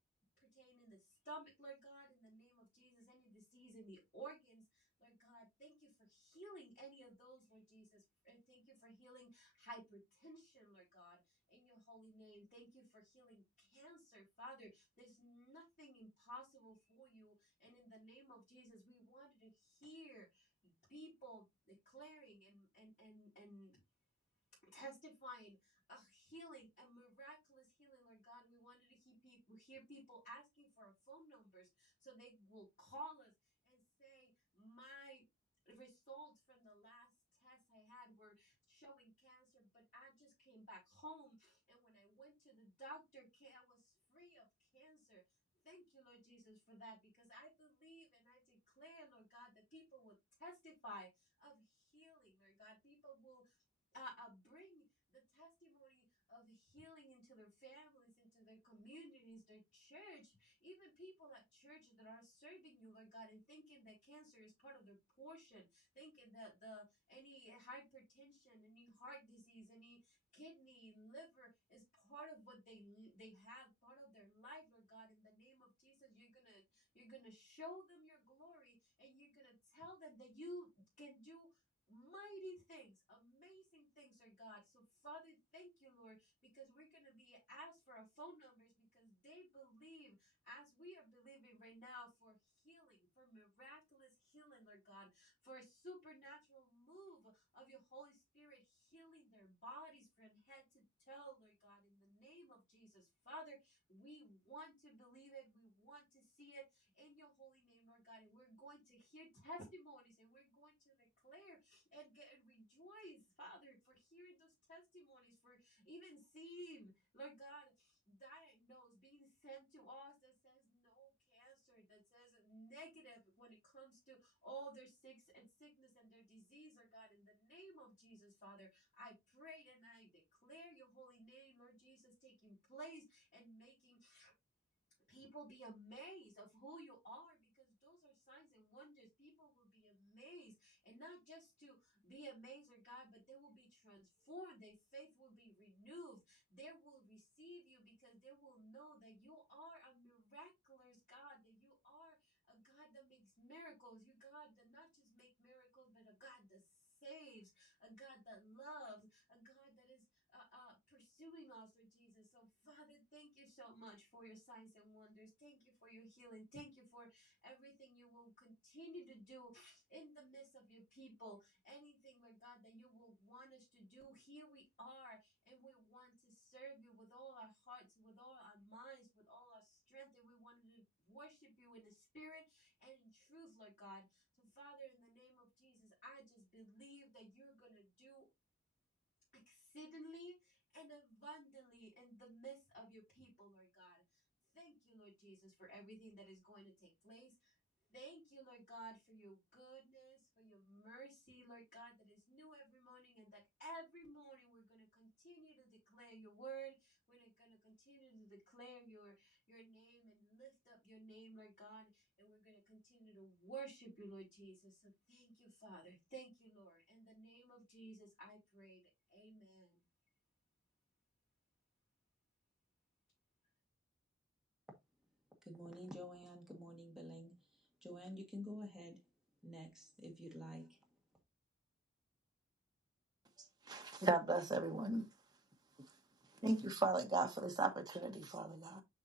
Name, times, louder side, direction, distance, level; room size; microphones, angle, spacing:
voice 1, 0.4-1.0 1.2-23.8 24.7-33.3 33.6-35.2 35.7-37.1 37.4-44.5 44.7-45.2 45.6-51.1 51.4-53.5 53.9-54.8 55.1-80.7 81.0-81.5 81.9-92.4 92.6-134.3 135.1-156.6 157.0-160.0 160.3-188.3 189.3-194.0 194.5-197.5 197.9-218.8 219.1-219.8, right 1 dB, 45° left, 4.6 m, -57 dB
voice 2, 225.4-229.0 229.4-230.8, left 1 dB, 5° right, 1.5 m, -51 dB
voice 3, 233.7-235.1 236.4-238.8, right 2 dB, 20° right, 1.0 m, -36 dB
6.9 x 5.4 x 2.6 m
head